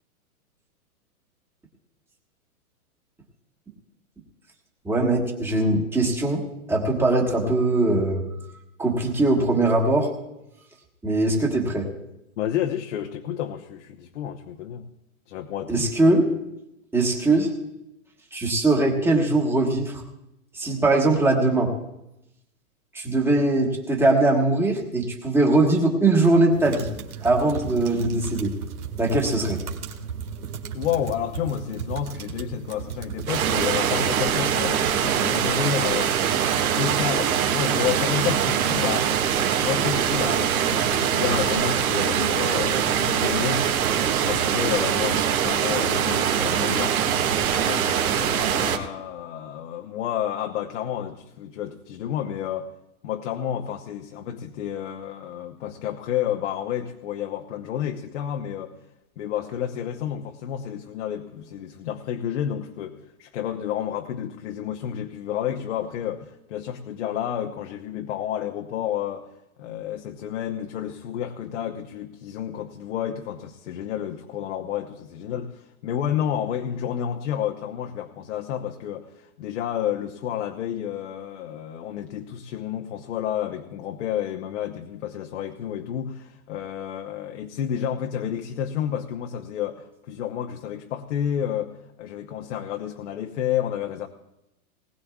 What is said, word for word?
Ouais, mec, j'ai une question. Elle peut paraître un peu euh, compliquée au premier abord, mais est-ce que t'es prêt? Vas-y, vas-y, je, je t'écoute, hein, moi je, suis je suis dispo, hein, tu me connais, hein. Je réponds à tout. Est-ce que, est-ce que tu saurais quel jour revivre si, par exemple, là, demain, tu devais, tu t'étais amené à mourir et que tu pouvais revivre une journée de ta vie avant de, de décéder? Laquelle ce serait? Waouh, alors tu vois, moi c'est marrant parce que j'ai déjà eu cette conversation avec des potes. Et, euh, en préparation, on avait posé, euh, une question, euh, moi, je vois comme ça, parce que je sais pas, je vois que c'est là, il y a un moment qui est euh, parce que euh, moi, euh, moi, ah bah clairement, tu, tu vas te fiches de moi, mais euh, moi clairement, enfin c'est, c'est- en fait c'était euh, parce qu'après, euh, bah en vrai, tu pourrais y avoir plein de journées, et cetera. Mais euh, mais bon, parce que là c'est récent, donc forcément c'est les souvenirs les plus- c'est des souvenirs frais que j'ai, donc je peux, je suis capable de vraiment me rappeler de toutes les émotions que j'ai pu vivre avec, tu vois. Après, euh, bien sûr, je peux te dire là, euh, quand j'ai vu mes parents à l'aéroport euh, euh, cette semaine, tu vois le sourire que t'as, que tu, qu'ils ont quand ils te voient et tout, enfin tu vois, c'est génial, tu cours dans leurs bras et tout ça, c'est génial. Mais ouais, non, en vrai, une journée entière, euh, clairement, je vais repenser à ça parce que déjà euh, le soir, la veille, euh, on était tous chez mon oncle François là, avec mon grand-père et ma mère était venue passer la soirée avec nous et tout. Euh, et tu sais, déjà, en fait, il y avait l'excitation parce que moi, ça faisait euh, plusieurs mois que je savais que je partais. Euh, j'avais commencé à regarder ce qu'on allait faire. On avait réservé.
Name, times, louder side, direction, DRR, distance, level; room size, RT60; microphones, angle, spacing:
voice 1, 4.8-6.4 6.7-8.2 8.8-10.1 11.0-11.9 15.7-16.3 16.9-17.5 18.3-20.0 20.5-21.7 22.9-26.9 27.2-28.5 29.0-29.6, right 2 dB, 5° right, 0 dB, 1.4 m, -21 dB
voice 2, 12.4-14.9 15.3-15.9 30.7-36.2 36.5-39.1 39.6-43.7 44.2-47.0 47.6-52.7 53.0-58.7 59.2-69.3 69.6-94.1, left 10 dB, 55° left, 4 dB, 1.0 m, -30 dB
sound 1, 26.5-34.5, right 6 dB, 90° right, 2.0 m, -35 dB
sound 2, 33.3-48.8, right 8 dB, 70° right, 2.0 m, -23 dB
19.5 x 18.0 x 2.4 m, 0.89 s
hypercardioid pair, 150°, 44 cm